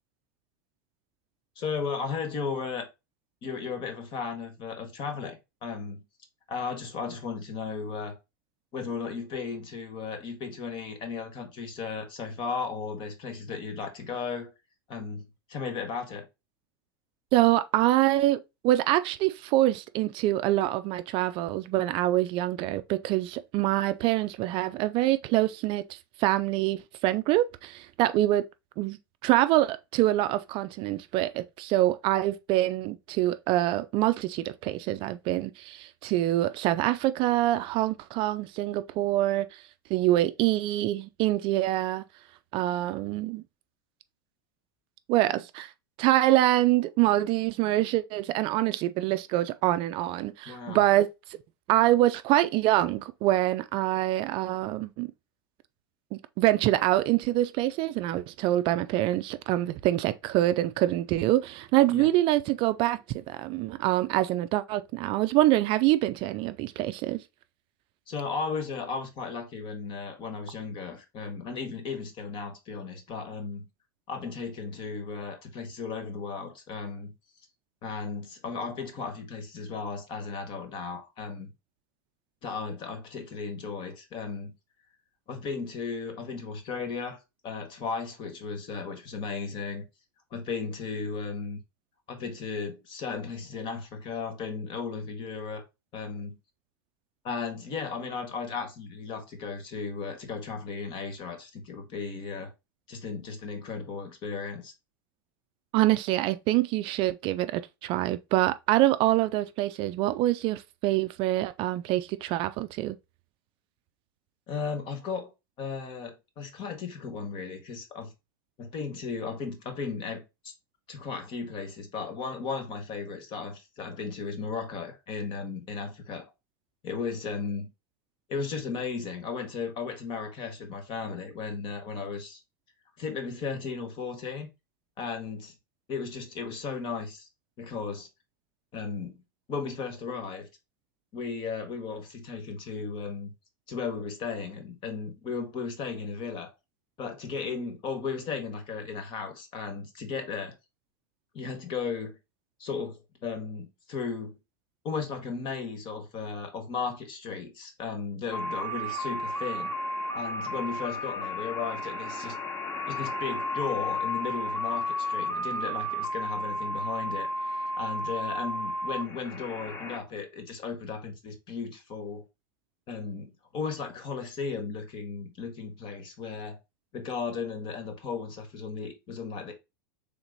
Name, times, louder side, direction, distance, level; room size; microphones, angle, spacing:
voice 1, 1.6-2.9 3.4-6.0 6.5-8.2 8.7-14.5 14.9-16.3 50.5-50.8 61.9-62.1 68.1-73.6 74.1-77.1 77.8-81.5 82.4-84.5 85.3-87.2 87.4-89.8 90.3-91.6 92.1-95.6 95.9-96.4 97.2-102.5 102.9-104.7 114.5-115.3 115.6-118.1 118.6-120.5 120.9-126.2 126.8-127.7 128.3-132.4 133.0-134.5 135.0-135.5 135.9-137.3 137.6-138.1 138.7-139.2 139.5-140.5 141.1-143.3 143.7-146.5 147.0-150.6 151.3-152.2 152.6-154.4 154.8-159.7 160.1-162.3 162.9-172.3 172.9-176.6 176.9-179.5, left 5 dB, 45° left, 1.4 m, -35 dB
voice 2, 17.3-28.4 28.8-39.6 39.9-42.0 42.5-43.4 45.1-45.7 46.0-51.1 51.7-55.1 56.1-63.0 63.3-67.2 105.7-113.0, right 15 dB, 45° right, 0.4 m, -25 dB
sound 1, 158.3-170.0, left 1 dB, 25° left, 1.1 m, -33 dB
3.6 x 2.9 x 4.0 m
hypercardioid pair, 90°, 12 cm